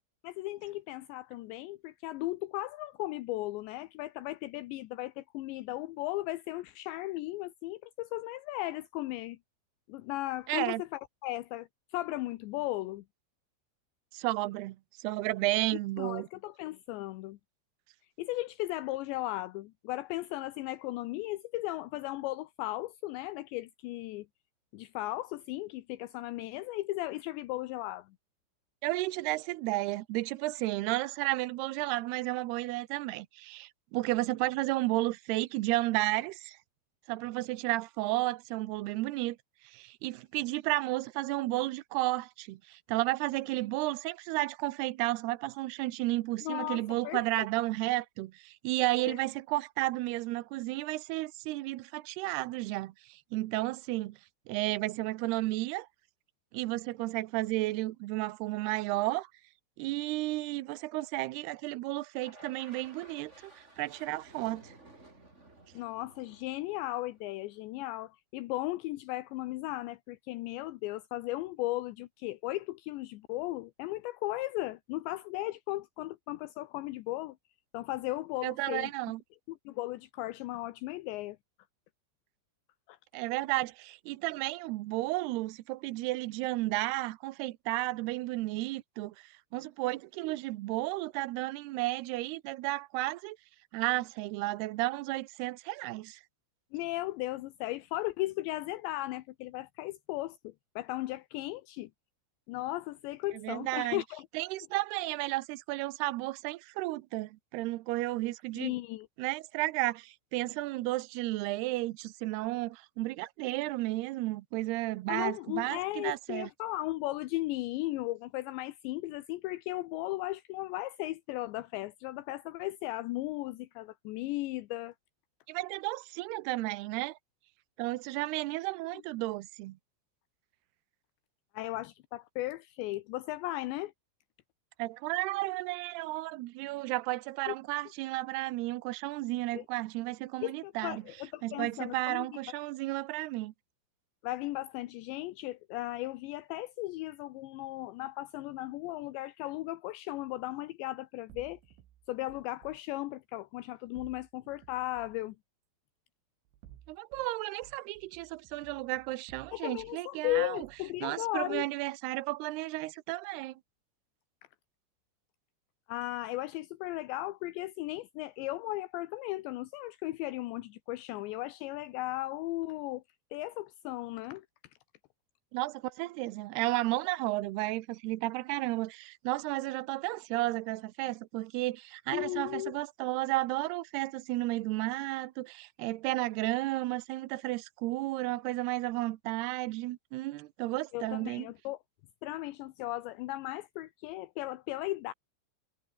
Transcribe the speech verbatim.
Mas a gente tem que pensar também, porque adulto quase não come bolo, né? Que vai, tá- vai ter bebida, vai ter comida. O bolo vai ser um charminho, assim, para as pessoas mais velhas comer. Na, quando É, você faz festa, sobra muito bolo? sobra, sobra bem Então, é bolo. isso que eu tô pensando. E se a gente fizer bolo gelado? Agora, pensando assim na economia, e se fizer um, fazer um bolo falso, né? Daqueles que. De falso, assim, que fica só na mesa, e fizer e servir bolo gelado. Eu ia te dar essa ideia, do tipo assim, não necessariamente bolo gelado, mas é uma boa ideia também. Porque você pode fazer um bolo fake de andares, só para você tirar foto, ser um bolo bem bonito, e pedir para a moça fazer um bolo de corte. Então ela vai fazer aquele bolo sem precisar de confeitar, ela só vai passar um chantininho por cima, aquele Nossa, bolo perfeito. quadradão reto, e aí ele vai ser cortado mesmo na cozinha e vai ser servido fatiado já. Então, assim, é, vai ser uma economia e você consegue fazer ele de uma forma maior. E você consegue aquele bolo fake também bem bonito para tirar foto. Nossa, genial a ideia, genial. E bom que a gente vai economizar, né? Porque, meu Deus, fazer um bolo de o quê? Oito quilos de bolo é muita coisa. Não faço ideia de quanto, quanto uma pessoa come de bolo. Então, fazer o Eu bolo também fake não. e o bolo de corte é uma ótima ideia. É verdade. E também o bolo, se for pedir ele de andar, confeitado, bem bonito, vamos supor, oito quilos de bolo tá dando em média aí, deve dar quase, ah, sei lá, deve dar uns oitocentos reais. Meu Deus do céu. E fora o risco de azedar, né? Porque ele vai ficar exposto. Vai estar um dia quente. Nossa, sem É condição. verdade. Tem isso também, é melhor você escolher um sabor sem fruta, para não correr o risco de, Sim. né, estragar. Pensa num doce de leite, ou se não um brigadeiro mesmo, coisa Fazer básica, um, um- básica que é dá isso que eu ia certo. falar, um bolo de ninho, alguma coisa mais simples assim, porque o bolo eu acho que não vai ser a estrela da festa. A estrela da festa vai ser as músicas, a comida. E vai ter docinho também, né? Então isso já ameniza muito o doce. Aí eu acho que tá perfeito. Você vai, né? É claro, né? Óbvio. Já pode separar um quartinho lá pra mim, um colchãozinho, né? Que o quartinho vai ser Isso que eu tô, comunitário. eu tô Mas pode pensando, separar como um colchãozinho lá pra mim. vai vir bastante gente, ah, eu vi até esses dias algum no- na passando na rua um lugar que aluga colchão. Eu vou dar uma ligada para ver sobre alugar colchão para ficar continuar todo mundo mais confortável. É uma boa, eu nem sabia que tinha essa opção de alugar colchão, Eu também gente. Que não sabia, legal. descobri Nossa, pro agora. meu aniversário eu vou planejar isso também. Ah, eu achei super legal porque assim, nem né, eu moro em apartamento, eu não sei onde que eu enfiaria um monte de colchão e eu achei legal ter essa opção, né? Nossa, com certeza. É uma mão na roda, vai facilitar pra caramba. Nossa, mas eu já tô até ansiosa com essa festa, porque ai, vai ser uma festa gostosa. Eu adoro festa assim no meio do mato, é, pé na grama, sem muita frescura, uma coisa mais à vontade. Hum, tô Eu gostando, também, hein? eu tô extremamente ansiosa, ainda mais porque pela, pela idade.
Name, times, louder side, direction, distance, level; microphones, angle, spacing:
voice 1, 0.2-9.4 9.9-13.0 16.0-17.4 18.2-24.3 24.7-28.1 46.4-47.2 49.1-49.2 65.7-77.4 77.7-78.9 79.5-81.4 82.9-83.0 96.7-101.9 102.5-104.3 108.5-109.1 115.1-124.9 131.5-133.9 137.5-137.6 139.5-139.6 140.4-142.3 144.2-151.6 152.1-155.4 159.5-161.6 165.9-173.0 173.3-174.5 182.1-182.8 190.9-191.8 192.2-195.1, left 18 dB, 80° left, 2.8 m, -36 dB
voice 2, 10.5-10.8 14.1-16.3 28.8-36.6 37.1-39.4 39.6-54.2 54.5-55.9 56.5-59.3 59.8-64.7 78.4-79.2 83.1-93.4 93.7-96.2 103.3-104.0 104.3-108.7 109.2-116.5 125.5-127.2 127.8-129.8 134.8-141.0 141.4-143.5 156.9-160.7 161.0-163.6 175.5-191.5, right 19 dB, 85° right, 2.3 m, -33 dB
sound 1, 62.1-67.5, right 2 dB, 15° right, 4.3 m, -56 dB
sound 2, 151.3-152.8 154.0-155.3 156.5-157.3 157.6-160.0 160.3-160.9, right 12 dB, 70° right, 4.3 m, -56 dB
omnidirectional pair, 5.8 m